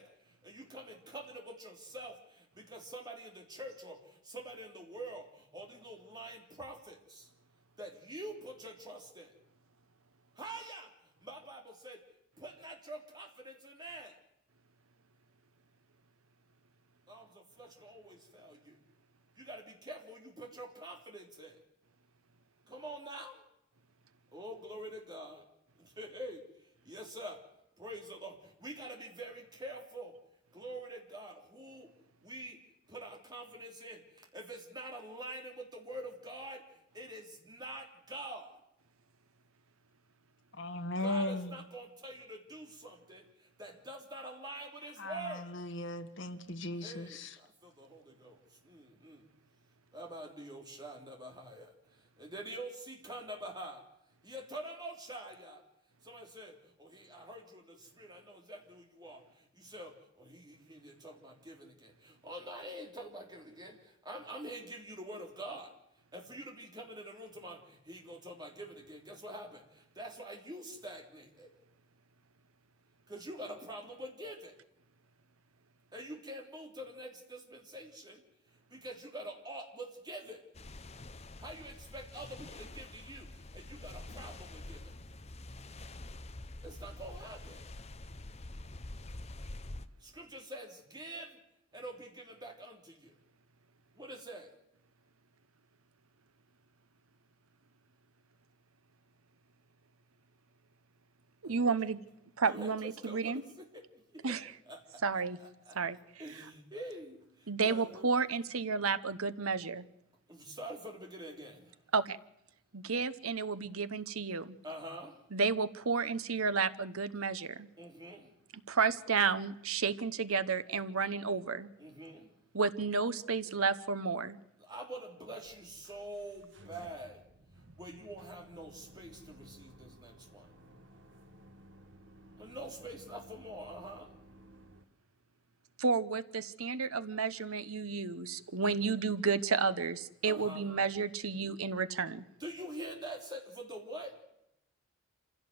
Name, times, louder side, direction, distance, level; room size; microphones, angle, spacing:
voice 1, 0.0-7.3 7.8-9.3 10.4-12.0 12.4-14.2 17.1-18.8 19.4-21.6 22.7-23.4 24.3-25.4 25.8-27.4 27.8-30.2 30.5-31.9 32.2-32.6 32.9-38.6 41.0-45.5 46.8-49.2 49.9-53.8 54.2-55.6 56.0-65.7 66.1-71.5 73.1-74.5 75.9-78.2 78.7-80.4 81.4-84.9 86.6-87.6 90.0-91.4 91.7-93.1 93.9-94.5 101.4-101.7 102.5-104.4 104.7-105.0 105.4-105.8 106.2-108.1 110.3-111.8 114.6-115.2 117.8-118.3 121.8-122.3 124.6-127.2 127.8-130.5 132.4-134.1 140.3-140.6 142.4-144.1, right 1 dB, 20° right, 3.3 m, -46 dB
voice 2, 40.5-41.6 45.0-47.4, left 1 dB, 60° left, 1.9 m, -37 dB
sound 1, 80.5-89.9, left 2 dB, 30° left, 0.8 m, -47 dB
voice 3, 101.4-102.0 102.4-103.4 104.2-104.5 105.0-105.4 105.7-106.0 107.5-109.9 111.9-112.2 112.7-114.6 115.3-117.7 118.7-121.7 122.5-124.4 135.8-142.2, right 5 dB, 85° right, 1.0 m, -31 dB
sound 2, 125.4-134.8, equal, 55° right, 1.6 m, -57 dB
27.0 x 16.5 x 7.9 m
head